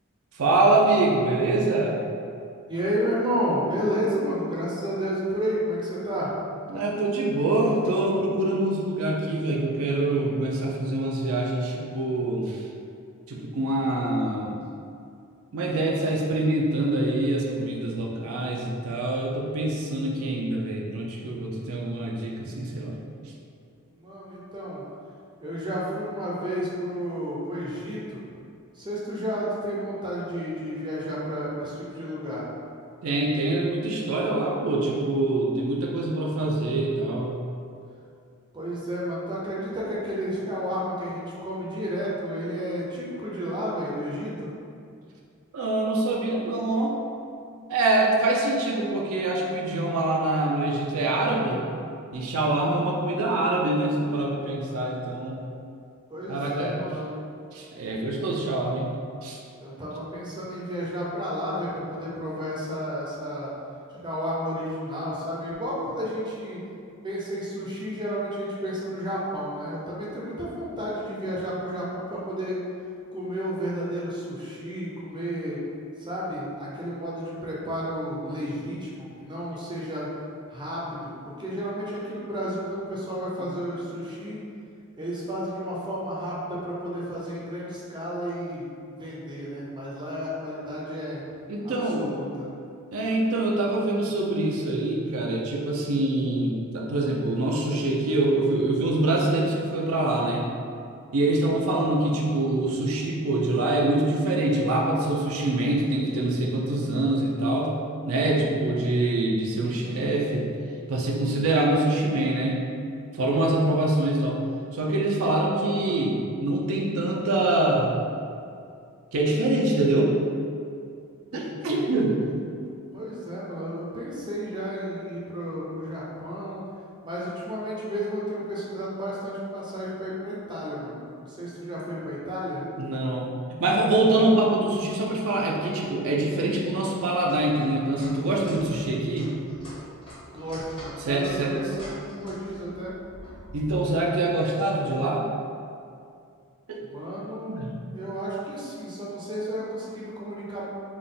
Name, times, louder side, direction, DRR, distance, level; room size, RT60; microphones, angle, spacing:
voice 1, 0.3-2.0 6.7-12.6 13.3-14.6 15.5-23.0 33.0-37.4 45.5-47.0 47.7-51.6 52.1-55.4 56.3-56.8 57.5-58.9 59.2-59.4 91.5-92.1 92.9-100.5 101.1-107.7 108.1-110.5 110.9-112.6 113.1-114.4 114.7-118.0 119.1-120.1 121.3-122.2 132.8-139.3 141.0-141.5 143.5-145.2 146.7-146.8 147.5-147.7, right 2 dB, 65° right, -2 dB, 0.5 m, -25 dB
voice 2, 2.7-6.3 23.9-24.8 25.4-28.2 28.7-32.5 38.5-44.5 56.1-57.1 59.6-63.5 63.9-66.6 67.0-72.6 73.1-75.6 76.0-80.2 80.5-81.1 81.4-84.4 85.0-88.7 89.0-91.2 91.6-92.5 121.3-121.9 122.9-126.6 127.0-132.6 140.3-142.9 146.8-150.7, equal, 20° right, -5 dB, 0.6 m, -32 dB
sound 1, 137.2-143.7, equal, 25° left, 0.9 m, -45 dB
3.7 x 2.4 x 3.8 m, 2.4 s
head